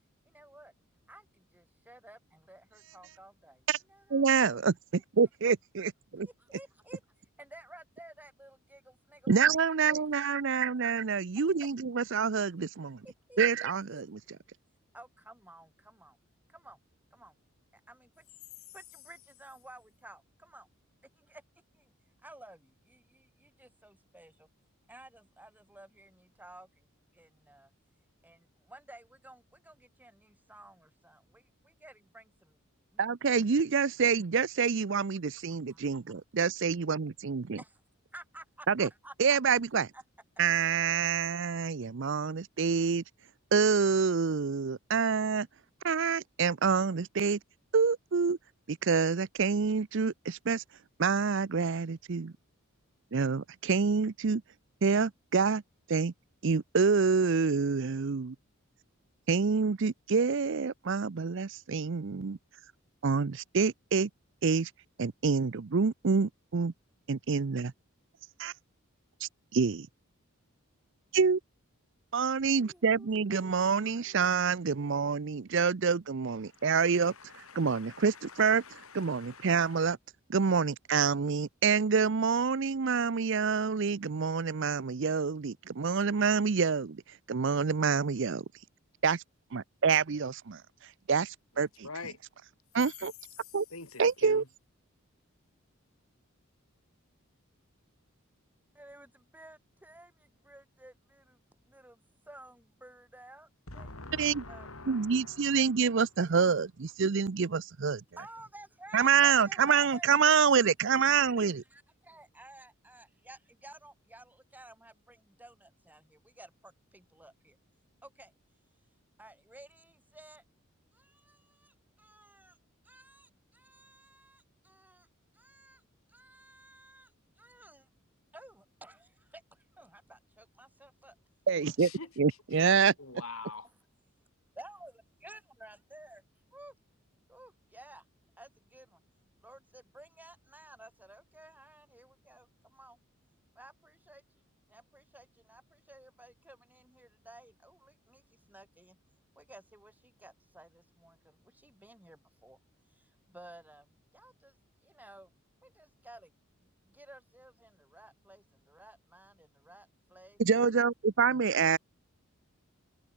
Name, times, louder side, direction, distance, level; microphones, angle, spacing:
voice 1, 0.3-0.7 1.1-3.6 3.9-4.3 6.2-7.0 7.4-9.6 9.9-10.0 11.4-11.7 13.0-14.0 14.9-16.2 16.5-16.8 17.1-17.3 17.7-18.2 18.7-20.7 21.2-21.4 21.7-21.9 22.2-24.5 24.9-26.9 27.1-27.7 28.2-32.6 32.9-33.5 35.7-35.8 37.6-37.7 38.1-39.4 39.9-40.0 72.6-74.3 98.7-101.4 101.7-103.9 104.2-105.3 106.3-106.5 108.2-110.1 111.0-111.5 111.7-117.6 118.0-118.3 119.2-120.4 120.9-122.6 122.8-125.1 125.3-125.8 126.1-127.1 127.4-127.9 128.3-131.2 131.6-131.7 134.6-134.9 135.2-136.2 136.5-136.7 137.3-138.0 138.4-139.0 139.4-143.0 143.6-144.2 144.7-149.0 149.4-152.6 152.9-154.6 154.8-155.3 155.6-156.3 156.8-160.4, right 1 dB, 10° right, 2.1 m, -54 dB
voice 2, 4.1-6.3 9.3-13.0 13.4-14.2 33.0-37.6 38.7-38.9 39.2-39.9 40.4-43.0 43.5-45.5 45.8-47.4 47.7-48.4 48.7-50.6 51.0-52.3 53.1-54.4 54.8-55.6 55.9-56.1 56.4-58.4 59.3-62.4 63.0-64.1 64.4-64.7 65.0-66.7 67.1-67.7 68.4-68.5 69.2-69.9 71.1-71.4 72.1-77.1 77.5-78.6 78.9-80.0 80.3-87.0 87.3-88.4 89.0-89.2 89.5-90.6 91.1-91.7 92.7-93.1 93.5-93.6 94.0-94.4 104.2-104.4 104.9-108.0 108.9-111.6 131.5-131.9 132.2-132.9 160.4-161.8, right 5 dB, 55° right, 0.6 m, -27 dB
voice 3, 76.4-79.9 91.5-92.2 93.4-94.5 103.7-106.0 131.8-132.1 133.0-133.7, left 3 dB, 80° left, 7.0 m, -46 dB
head